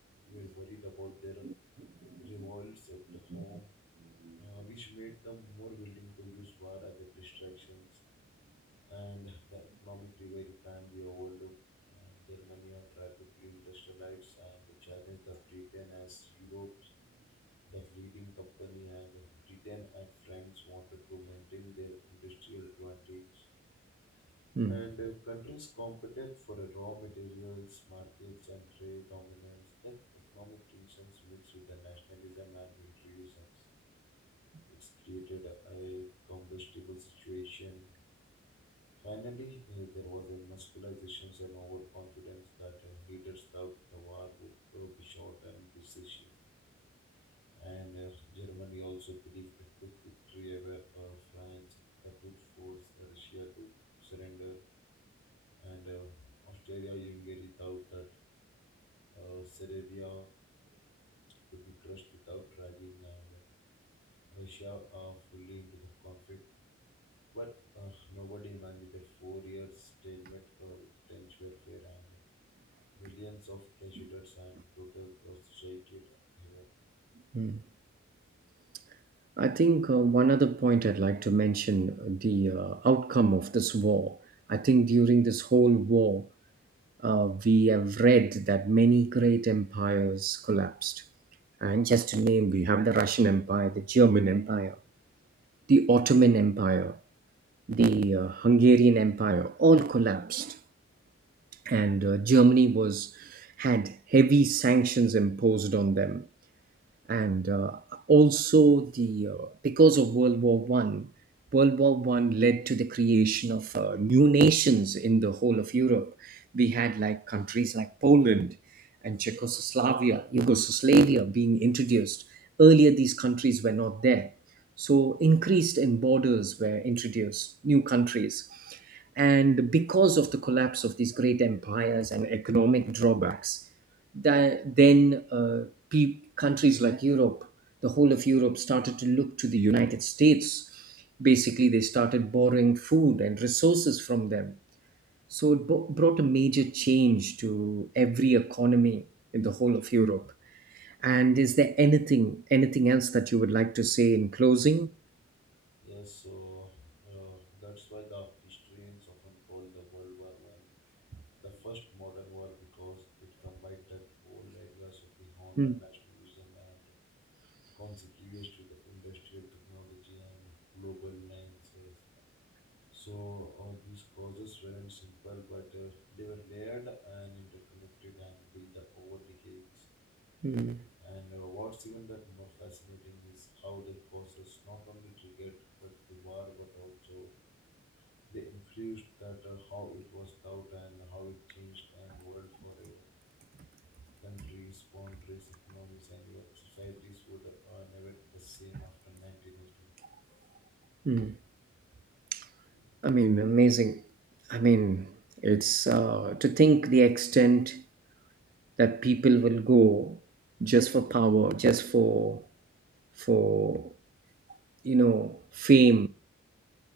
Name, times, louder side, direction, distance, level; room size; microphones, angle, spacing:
voice 1, 0.3-1.4 2.0-3.7 4.4-7.9 8.9-11.5 11.9-13.1 13.3-16.7 17.7-20.8 21.1-23.4 24.7-33.4 34.7-37.9 39.0-46.2 47.6-49.5 49.8-51.7 52.0-53.7 54.0-54.6 55.6-56.1 56.4-58.0 59.1-60.3 61.5-63.4 64.3-66.4 67.3-72.2 73.0-76.6 154.5-154.7 155.8-156.7 157.0-160.7 161.4-163.0 163.4-166.8 167.8-171.9 172.9-179.6 181.0-185.5 185.8-187.3 188.3-193.0 194.2-199.8 200.3-200.4 202.7-202.8, equal, 85° left, 5.1 m, -48 dB
voice 2, 79.4-84.2 84.5-86.3 87.0-91.0 91.6-94.8 95.7-97.0 97.7-100.6 101.7-106.3 107.1-111.1 111.5-118.6 119.0-122.2 122.6-124.3 124.8-128.8 129.2-133.6 134.1-137.5 137.8-140.8 141.2-144.5 145.3-149.0 149.3-150.2 151.0-154.9 165.6-165.7 180.4-180.8 201.0-201.3 202.3-202.4 203.0-204.0 204.5-205.1 205.4-207.8 208.8-210.2 210.6-212.4 213.2-213.9 214.8-216.1, right 4 dB, 45° right, 0.4 m, -24 dB
8.9 x 4.8 x 6.2 m
head